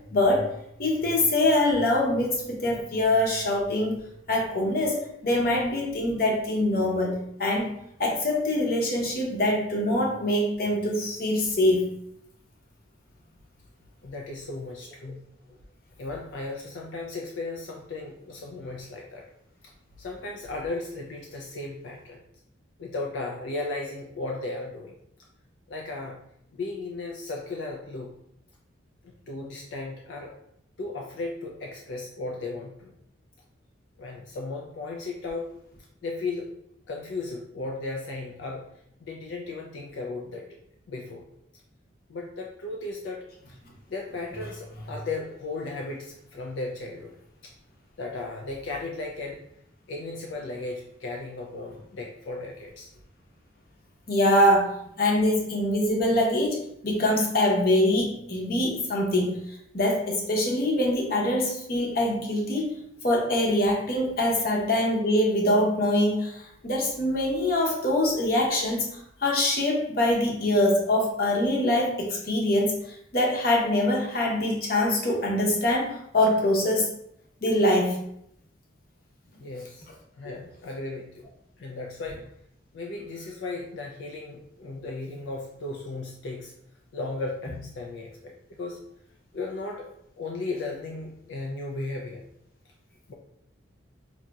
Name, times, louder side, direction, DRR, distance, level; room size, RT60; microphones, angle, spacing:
voice 1, 0.1-0.5 0.8-4.0 4.3-11.9 54.1-54.7 55.0-59.4 59.7-62.8 63.0-68.9 69.2-76.9 77.4-78.0, left 1 dB, 50° left, -1 dB, 0.8 m, -24 dB
voice 2, 14.0-15.3 16.0-19.2 20.0-22.2 22.8-24.9 25.7-26.2 26.5-28.2 29.0-30.3 30.8-32.9 34.0-35.5 36.0-36.5 36.9-38.7 39.0-40.5 40.9-41.3 42.1-43.6 43.9-47.2 48.0-49.4 49.9-52.9 79.4-79.9 80.2-81.2 81.6-82.3 82.7-86.5 86.9-88.8 89.3-89.9 90.2-92.2 93.1-93.2, left 3 dB, 65° left, 0 dB, 0.4 m, -35 dB
3.9 x 2.7 x 2.3 m, 0.74 s
head